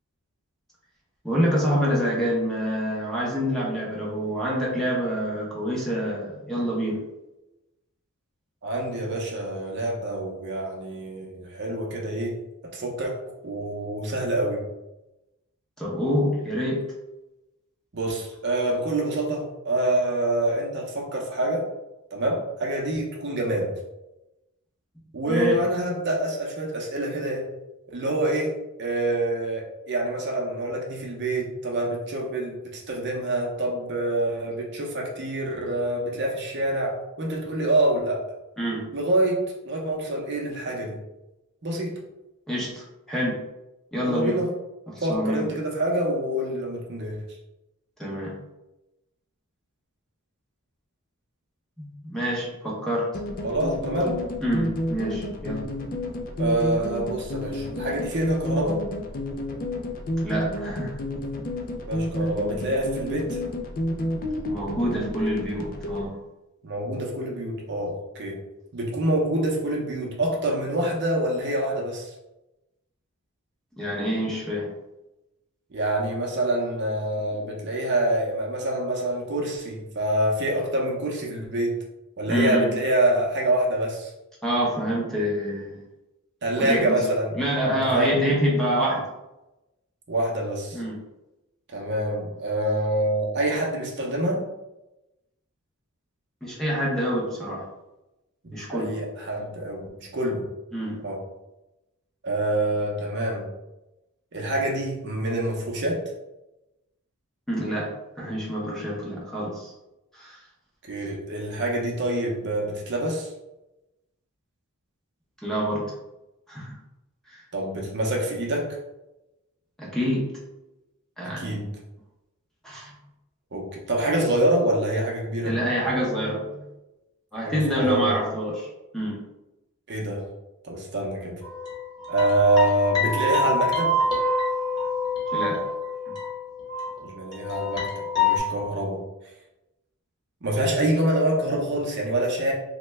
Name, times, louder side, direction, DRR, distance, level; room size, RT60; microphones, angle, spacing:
voice 1, 1.2-7.1 15.8-16.9 25.3-25.6 38.6-38.9 42.5-43.5 43.9-44.4 44.9-45.5 48.0-48.4 51.8-53.2 54.4-55.7 60.2-61.0 62.2-62.3 64.5-66.2 73.8-74.7 77.4-77.5 82.3-82.7 84.4-85.8 86.6-87.0 87.3-89.1 90.7-91.1 96.4-97.7 98.5-99.0 100.7-101.1 107.5-109.7 110.1-110.4 115.4-115.9 116.5-116.7 117.3-117.4 119.8-120.4 121.2-121.6 122.6-122.9 125.4-126.6 127.3-128.7 128.9-129.3 135.3-135.7 136.1-136.2, equal, ahead, -5 dB, 0.6 m, -27 dB
voice 2, 8.6-12.3 12.7-13.2 13.4-14.6 17.9-21.6 22.1-23.7 25.1-27.5 27.9-28.5 28.8-38.2 38.9-40.9 41.6-42.0 44.0-44.5 45.0-47.2 53.4-54.2 56.4-58.8 61.9-63.4 66.6-68.4 68.7-72.1 75.7-81.8 82.2-84.1 86.4-87.4 87.7-88.2 90.1-90.8 91.7-94.5 98.4-99.9 100.1-100.5 101.0-101.2 102.2-103.5 104.3-106.0 110.9-113.3 117.5-118.8 121.2-121.7 123.5-125.6 127.5-128.1 129.9-130.2 130.7-131.4 132.1-134.0 137.0-139.1 140.4-142.5, right 1 dB, 50° right, -1 dB, 0.6 m, -26 dB
sound 1, 53.1-66.1, left 1 dB, 40° left, 0.3 m, -30 dB
sound 2, 131.4-137.0 137.3-138.4, left 2 dB, 20° left, 1.1 m, -26 dB
3.1 x 2.2 x 3.2 m, 0.96 s
head